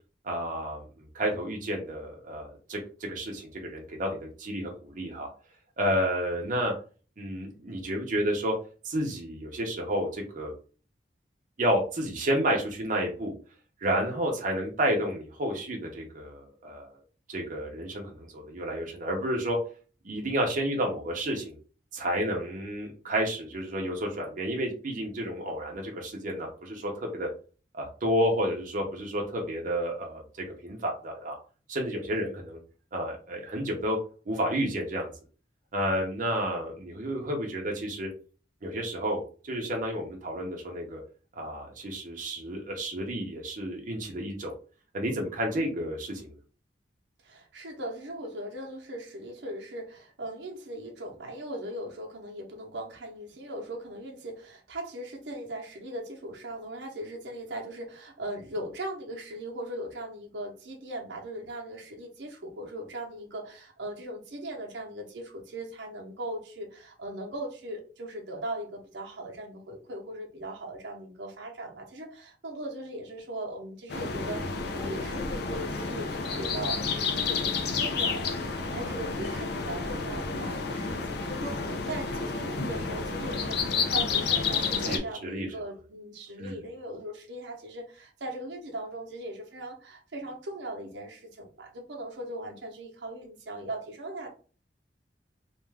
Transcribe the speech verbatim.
啊、开头遇见的呃这这个事情，这个人给到你的激励和鼓励哈。呃，那嗯，你觉不觉得说自己有些时候这个要自己先迈出去那一步，然后才能带动你后续的这个呃这个人生可能走得越来越深的，而不是说一定要先遇到某个事情才能开始，就是说有所转变，因为毕竟这种偶然的这个事件呢，不是说特别的呃多，或者是说不是说特别的呃这个频繁的啊，甚至有些人可能呃呃很久都无法遇见这样子。呃，那你会会不会觉得其实有些时候就是相当于我们讨论的说那个啊、其实实呃实力也是运气的一种，呃，你怎么看这个事情呢？是的，其实我觉得这就是实力，确实是，呃，运气的一种吧。因为我觉得有时候可能也不能光看运气，因为有时候可能运气它其实是建立在实力的基础上的，或者它其实是建立在就是呃有这样的一个实力，或者说有这样的一个积淀吧，就是有这样的一个实力基础，或者说有这样的一个呃这种积淀的这样的一个基础，其实才能够去呃能够去就是得到一个比较好的这样一个回馈，或者比较好的这样的一个发展吧。其实更多的就是也是说，嗯，其实我觉得呃也是会对自己觉得嗯。有一个阶段，还是有一个比较会这样的一个事情。就是说可能在进行努力的时候，其实也是要影响到自己的这实样的一个实力是吧？嗯实力的。嗯。因为有的时候实力它其实在这个运气当中，其实也是非常非常重要的一件事情吧，就不能说就完全去依靠运气啊，也要提升一下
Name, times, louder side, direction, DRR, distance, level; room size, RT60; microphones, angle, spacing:
voice 1, 0.2-0.8 1.1-5.3 5.8-6.7 7.2-8.5 8.8-10.5 11.6-13.3 13.8-16.9 17.3-19.6 20.0-21.6 21.9-27.3 27.7-31.4 31.7-32.6 32.9-34.0 34.3-35.1 35.7-38.1 38.6-41.0 41.4-44.5 44.9-46.3 84.8-85.5 86.4-86.6, equal, 50° right, 1 dB, 0.6 m, -31 dB
voice 2, 47.2-94.3, right 1 dB, 80° right, 1 dB, 0.7 m, -39 dB
sound 1, 73.9-85.0, left 5 dB, 65° left, 0.5 m, -30 dB
2.5 x 2.3 x 3.2 m, 0.39 s
head